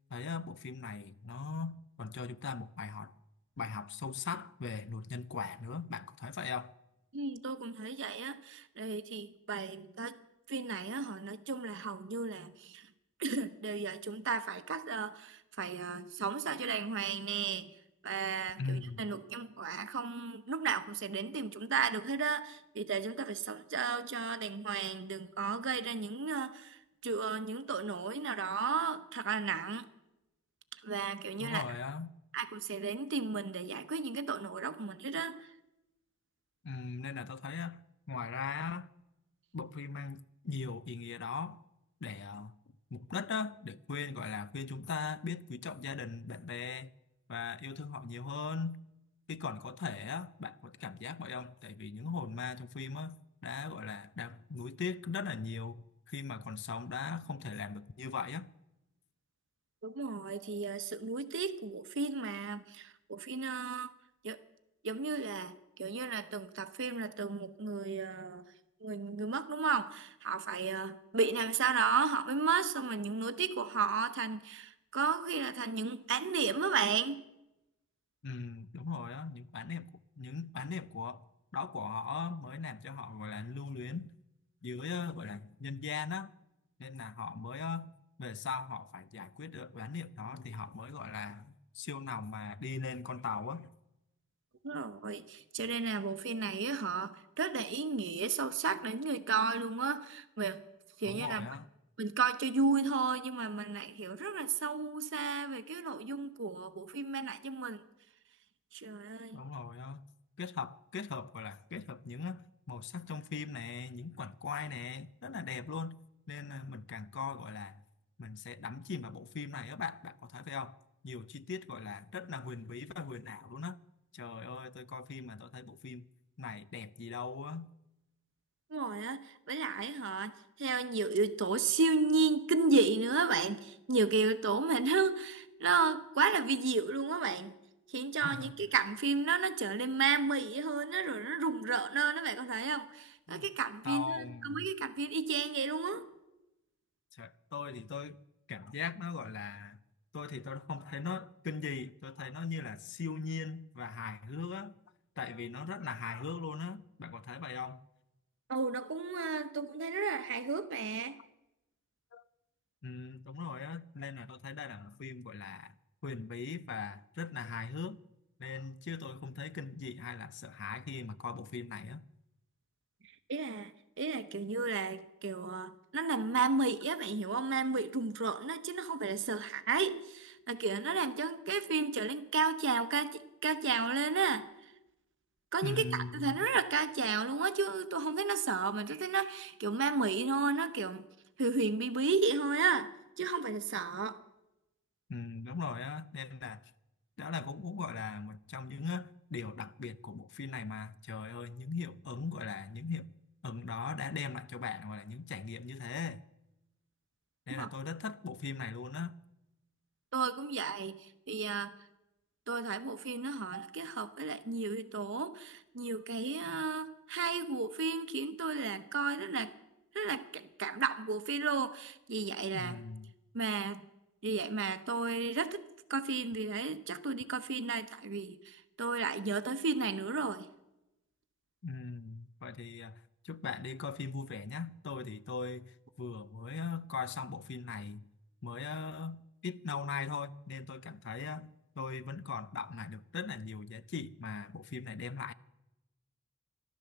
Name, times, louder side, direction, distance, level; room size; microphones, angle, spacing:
voice 1, 0.1-3.1 3.6-6.7 18.6-19.0 31.4-32.1 36.6-37.8 38.1-38.9 39.5-41.6 42.0-42.5 42.9-46.9 47.3-48.8 49.3-58.5 78.2-79.9 80.2-81.2 81.5-84.1 84.6-86.3 86.8-87.9 88.2-93.7 101.1-101.6 109.3-110.0 110.4-116.0 116.3-117.8 118.2-120.8 121.0-123.8 124.1-126.1 126.4-127.7 138.2-138.5 143.3-143.5 143.8-144.7 147.1-148.2 148.5-149.8 150.1-154.8 155.2-157.8 162.1-162.2 162.8-165.7 166.0-168.0 168.4-172.1 185.6-186.5 195.1-196.7 197.2-203.1 203.4-206.2 207.5-209.2 222.5-223.1 231.6-238.1 238.4-245.3, left 5 dB, 60° left, 0.5 m, -40 dB
voice 2, 7.1-10.2 10.5-12.9 13.2-17.7 18.0-29.9 30.8-31.6 32.3-35.4 59.8-63.9 64.2-64.4 64.8-68.5 68.8-77.2 94.6-100.6 101.0-101.5 102.0-107.8 108.7-109.4 128.7-137.5 137.9-146.1 158.5-161.2 173.3-173.7 174.0-184.5 185.5-191.1 191.4-192.9 193.2-194.2 207.6-207.7 210.1-211.7 212.5-219.5 219.9-222.8 223.3-223.8 224.2-230.5, right 5 dB, 65° right, 0.8 m, -33 dB
13.5 x 12.5 x 7.0 m
head